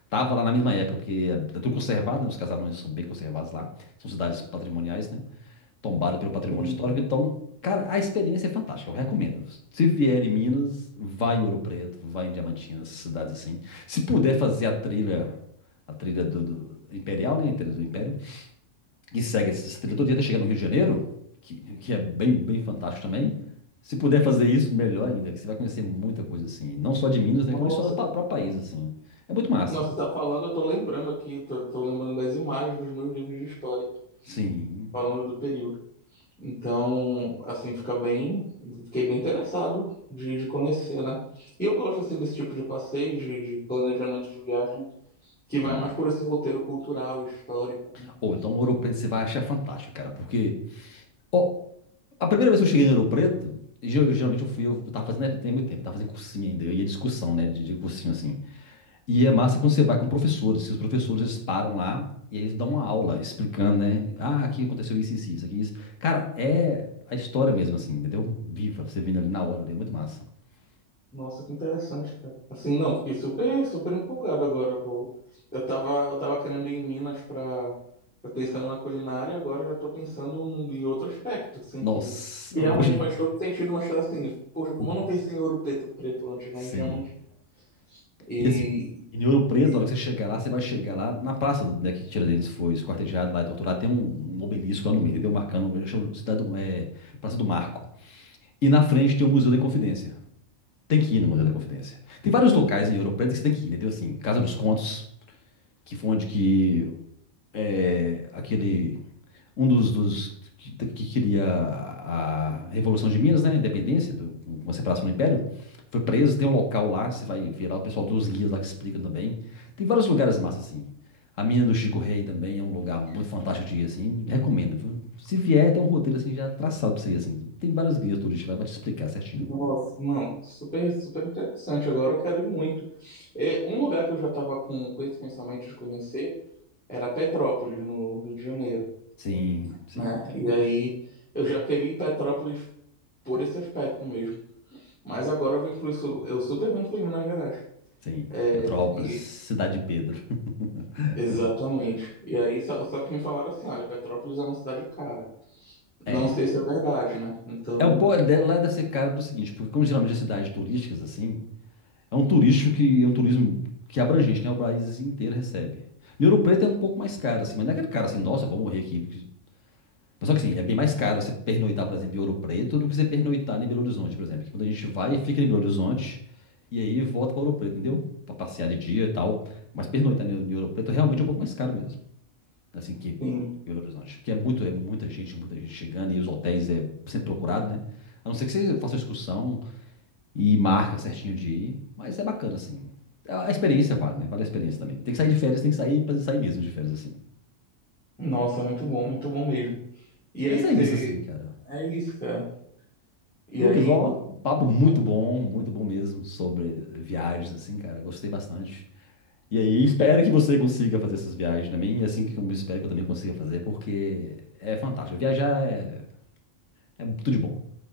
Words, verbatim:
Tava lá na mesma época, porque é tudo conservado, né? Os casarões são bem conservados lá, são cidades patrimoniais, né? Tombadas pelo patrimônio histórico, então, cara, a experiência é fantástica, eu recomendo. Se vier em Minas, vai em Ouro Preto, vai em Diamantina, essas cidades assim. Se puder fazer a trilha, a trilha do, do Imperial, né? A trilha do Império, e segue essa trilha todo dia até chegar no Rio de Janeiro, que, que é bem, bem fantástico também. Se puder fazer isso, melhor ainda, que você vai conhecer muita coisa assim, não só de Minas, né, como só do próprio país, assim. É muito massa. Nossa, você tá falando, eu tô lembrando aqui, tô, tô lembrando das imagens dos meus livros de história. Sim. Falando do período. Então, assim, fica bem, fiquei bem interessado de, de conhecer, né? E eu gosto assim, desse tipo de passeio, de, de planejamento de viagem, que vai mais por esse roteiro cultural, histórico. Ou oh, então Ouro Preto você vai achar fantástico, cara, porque... Oh, a primeira vez que eu cheguei em Ouro Preto, geralmente eu fui, eu tava fazendo, né, tem muito tempo, tava fazendo cursinho ainda, eu ia discussão, né, de, de cursinho assim. E é massa quando você vai com professores, os professores eles param lá e eles dão uma aula explicando, né, ah, aqui aconteceu isso, isso, isso, aqui, isso. Cara, é a história mesmo, assim, entendeu? Viva, você vendo ali na hora, é muito massa. Nossa, que interessante, cara. Assim, não, fiquei super, super empolgado agora, pô. Eu tava, eu tava querendo ir em Minas pra... Tô pensando na culinária, agora já estou pensando em outro aspecto. Assim. Nossa! E realmente faz todo sentido mostrar assim, poxa, como eu não pensei em Ouro Preto, preto antes, né? Então, e... Esse, em Ouro Preto, na hora que você chegar lá, você vai chegar lá na praça, né, que Tiradentes foi esquartejado lá, então, lá tem um, um obelisco lá no meio, entendeu? Marcando, chama cidade do, é, Praça do Marco. E na frente tem o Museu da Inconfidência. Tem que ir no Museu da Inconfidência. Tem vários locais em Ouro Preto que você tem que ir, entendeu? Assim, Casa dos Contos, que foi onde que... É, aquele, um dos, dos que, que queria a Revolução de Minas, né, a independência, do, uma separação do Império, foi preso, tem um local lá, você vai ver lá, o pessoal dos guias lá que explica também. Tem vários lugares massas assim. A mina do Chico Rei também é um lugar muito fantástico de ir assim, recomendo, viu? Se vier, tem um roteiro assim já traçado pra você ir assim. Tem vários guias turísticos, vai te explicar certinho. Nossa, não, super, super interessante, agora eu quero ir muito. É, um lugar que eu já estava com, com esse pensamento de conhecer era Petrópolis, no Rio de Janeiro. Sim, sim. Né? E aí eu já queria Petrópolis por esse aspecto mesmo. Mas agora eu vim isso, eu super bem fui em Minas Gerais. Sim, é, Petrópolis, e... cidade de Pedro. Exatamente. E aí só, só que me falaram assim, ah, Petrópolis é uma cidade cara. É. Não sei se é verdade, né? Então... É um pouco, lá deve ser caro pelo seguinte, porque como geralmente as cidades turísticas, assim, é um turístico que é um turismo que é abrangente, né? O país inteiro recebe. E Ouro Preto é um pouco mais caro, assim, mas não é aquele cara assim, nossa, eu vou morrer aqui. Só que assim, é bem mais caro você pernoitar, por exemplo, em Ouro Preto do que você pernoitar em Belo Horizonte, por exemplo. Quando a gente vai, fica em Belo Horizonte e aí volta para Ouro Preto, entendeu? Para passear de dia e tal. Mas pernoitar em Ouro Preto realmente é um pouco mais caro mesmo. Assim, que em Belo Horizonte. Porque é, muito, é muita gente, muita gente chegando e os hotéis é sempre procurado, né? A não ser que você faça uma excursão e marca certinho de ir, mas é bacana, assim. A experiência vale, né? Vale a experiência também. Tem que sair de férias, tem que sair para sair mesmo de férias, assim. Nossa, muito bom, muito bom mesmo. E aí, é isso, assim, cara. É isso, cara. E aí... Visual, papo muito bom, muito bom mesmo, sobre viagens, assim, cara. Gostei bastante. E aí, espero que você consiga fazer essas viagens também, e assim que eu espero que eu também consiga fazer, porque é fantástico. Viajar é, é tudo de bom.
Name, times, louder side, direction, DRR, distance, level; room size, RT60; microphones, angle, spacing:
voice 1, 0.1-3.7 4.0-5.2 5.8-7.3 7.6-15.3 16.0-18.5 19.1-21.1 21.4-23.4 23.9-28.9 29.3-29.7 34.3-34.9 45.6-45.9 48.2-51.0 51.3-51.6 52.2-58.8 59.1-62.0 62.3-70.2 81.8-83.0 84.8-84.9 86.6-87.0 88.4-88.6 89.1-96.9 97.2-98.4 98.6-100.1 100.9-105.0 105.9-106.9 107.5-109.0 109.6-110.3 110.6-115.4 115.9-120.9 121.4-129.5 139.2-140.2 148.0-148.3 148.7-151.2 156.1-156.3 157.8-161.4 162.1-163.6 163.9-165.8 166.0-169.2 170.2-176.2 176.7-178.0 178.4-179.4 179.7-182.0 182.7-183.1 183.7-187.8 188.2-189.6 190.3-192.9 193.2-197.1 200.5-201.5 203.6-204.1 204.4-208.8 209.5-216.1 217.0-217.5, left 3 dB, 75° left, 3 dB, 1.7 m, -25 dB
voice 2, 29.7-33.8 34.2-34.4 34.9-35.8 36.4-44.8 45.5-48.1 71.1-75.1 75.5-77.7 78.2-82.1 82.5-87.0 87.9-88.0 88.3-88.8 89.6-89.7 129.3-136.3 136.9-138.9 139.9-141.0 141.3-142.6 143.2-144.4 144.7-147.6 148.3-149.2 151.1-155.2 155.6-155.8 156.1-158.0 183.2-183.5 198.2-199.8 200.3-201.1 201.6-202.4 203.5-204.1 204.8-204.9, right 1 dB, 5° left, -9 dB, 2.8 m, -29 dB
7.6 x 6.9 x 3.9 m, 0.68 s
omnidirectional pair, 1.3 m